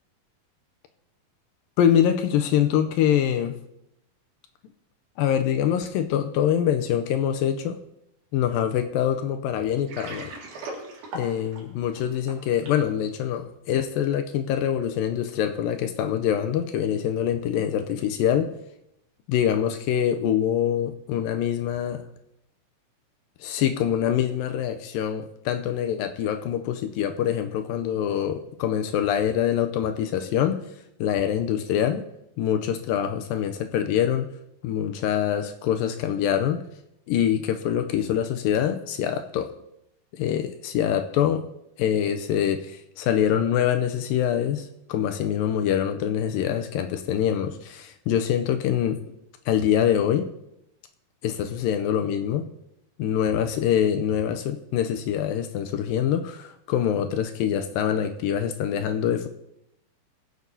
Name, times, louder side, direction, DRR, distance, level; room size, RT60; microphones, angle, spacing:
voice 1, 1.8-3.6 5.2-7.8 8.3-10.3 11.1-18.5 19.3-22.0 23.4-30.6 31.0-32.0 32.4-34.3 34.6-36.6 37.1-39.5 40.1-41.5 41.8-49.0 49.5-50.3 51.2-52.4 53.0-59.3, left 9 dB, 80° left, 7 dB, 2.2 m, -24 dB
Water, 9.7-12.9, right 2 dB, 80° right, 3.7 m, -38 dB
21.0 x 7.4 x 2.7 m, 0.80 s
omnidirectional pair, 4.3 m